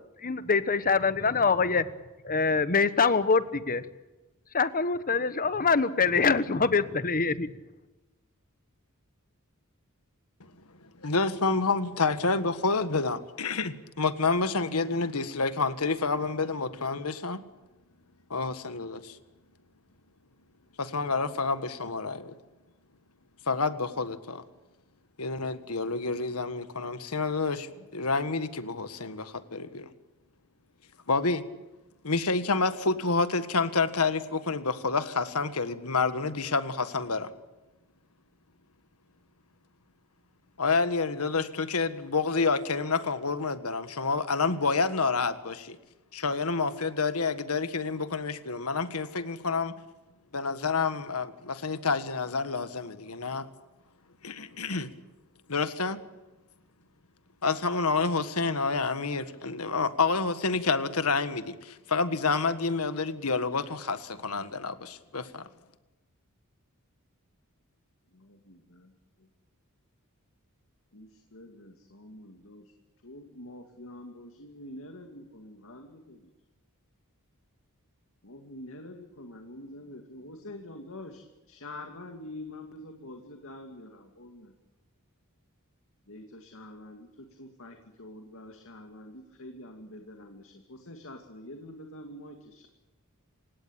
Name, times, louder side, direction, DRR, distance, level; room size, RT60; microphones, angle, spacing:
voice 1, 0.2-1.9 2.2-3.9 4.5-7.5, left 4 dB, 40° left, 14 dB, 1.2 m, -24 dB
voice 2, 11.0-17.4 18.3-19.2 20.8-22.4 23.5-24.4 25.2-29.9 31.1-31.4 32.0-37.3 40.6-45.8 46.1-49.7 50.3-53.4 54.2-54.9 55.5-56.0 57.4-65.5, left 4 dB, 80° left, 11 dB, 1.6 m, -28 dB
voice 3, 68.1-68.9 70.9-72.6 73.0-76.3 78.2-84.5 86.1-92.7, left 1 dB, 65° left, 4 dB, 2.4 m, -46 dB
28.5 x 17.5 x 8.9 m, 1.1 s
head